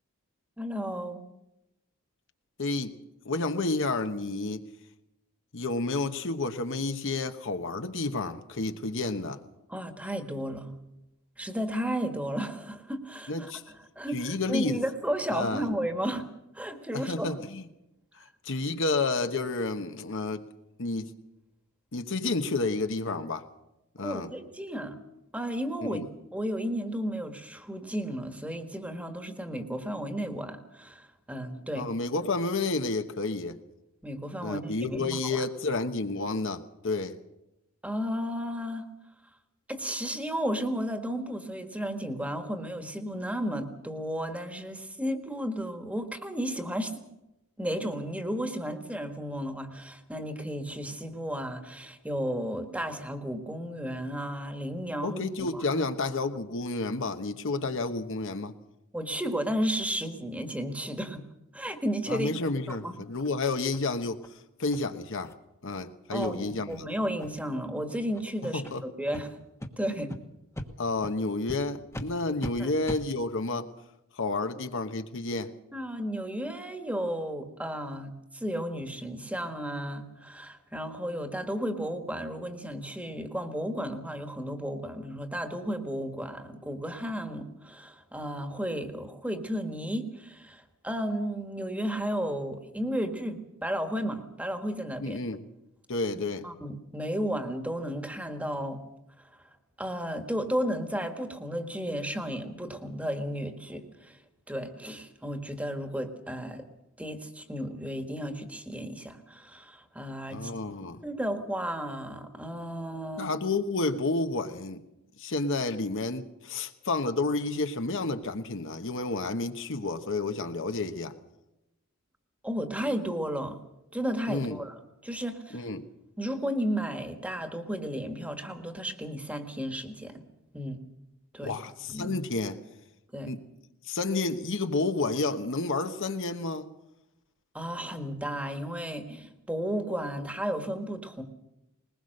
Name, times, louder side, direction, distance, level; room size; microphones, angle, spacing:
voice 1, 0.6-1.2 9.7-10.7 11.4-13.5 13.9-16.3 16.5-17.3 24.0-25.0 25.3-26.0 26.3-31.9 34.0-35.4 37.8-38.8 39.7-47.0 47.6-55.2 55.5-55.8 58.9-61.2 61.5-62.3 62.7-63.0 66.1-68.6 69.0-69.4 69.8-70.2 72.6-72.7 75.7-95.2 96.4-98.8 99.8-104.2 104.5-106.7 107.0-110.5 111.0-113.3 122.4-123.6 123.9-124.7 125.0-125.7 126.2-130.2 130.5-130.8 131.3-131.5 131.9-132.2 133.1-133.3 137.5-141.2, equal, 5° right, 1.6 m, -33 dB
voice 2, 2.6-2.9 3.2-4.6 5.5-9.4 13.3-13.6 14.1-14.8 15.3-15.7 16.9-17.6 18.4-20.4 20.8-21.1 21.9-23.4 23.9-24.3 25.8-26.1 31.8-33.6 34.4-37.2 55.0-58.5 62.1-64.2 64.6-65.3 65.6-66.8 68.5-68.8 70.8-73.7 74.2-75.5 95.0-95.5 95.9-96.5 110.3-111.0 113.2-114.8 115.2-121.1 124.3-124.6 125.5-125.9 131.4-132.6 133.3-133.4 133.9-136.7, left 3 dB, 65° left, 1.1 m, -30 dB
sound 1, 62.7-62.8 63.2-63.3 63.7-63.8 64.2-64.3 64.7-64.8 65.2-65.3 65.7-65.8 66.2-66.3 66.7-66.8 67.2-67.5 68.1-68.2 68.6-68.8 69.1-69.2 69.6-69.7 70.1-70.2 70.5-70.7 71.0-71.1 71.5-71.6 71.9-72.1 72.4-72.5 72.8-73.0, left 1 dB, 15° left, 1.3 m, -39 dB
20.5 x 20.5 x 6.6 m
head